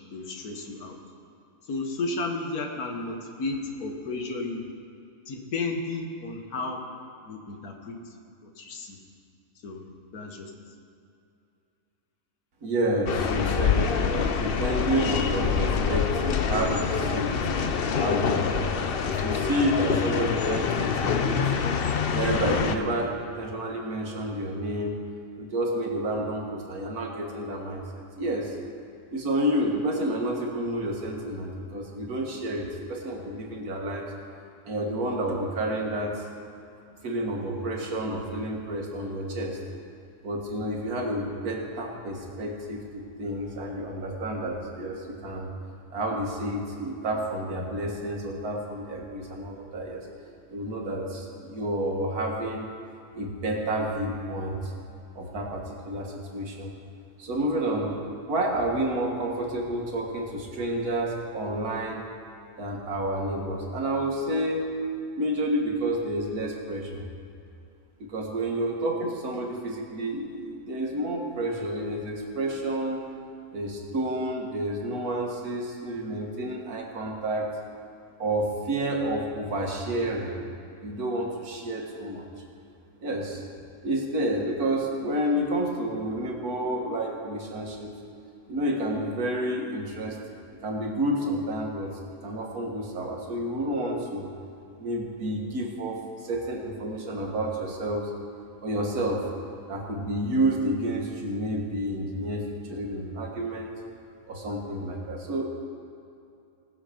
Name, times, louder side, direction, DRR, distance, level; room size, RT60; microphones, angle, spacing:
voice 1, 0.1-1.0 1.7-4.6 5.3-6.8 7.3-8.0 8.4-9.0 9.6-9.8 10.1-10.5, left 3 dB, 90° left, 3 dB, 1.7 m, -33 dB
voice 2, 12.6-17.4 18.0-21.6 22.1-25.0 25.4-28.6 29.1-34.1 34.7-36.3 37.0-39.6 40.2-45.5 45.9-50.1 50.5-52.7 53.1-54.7 55.2-56.7 57.2-58.0 58.3-62.1 62.6-64.6 65.2-67.0 68.0-73.0 73.5-77.5 78.2-80.3 80.8-82.3 83.0-83.4 83.8-87.9 88.5-90.2 90.6-91.9 92.2-94.3 94.7-98.1 98.6-99.2 99.7-103.8 104.3-105.5, right 1 dB, 85° right, 0 dB, 2.1 m, -30 dB
sound 1, 13.1-22.8, left 6 dB, 55° left, 0.7 m, -26 dB
18.5 x 7.1 x 5.1 m, 2.6 s
omnidirectional pair, 1.5 m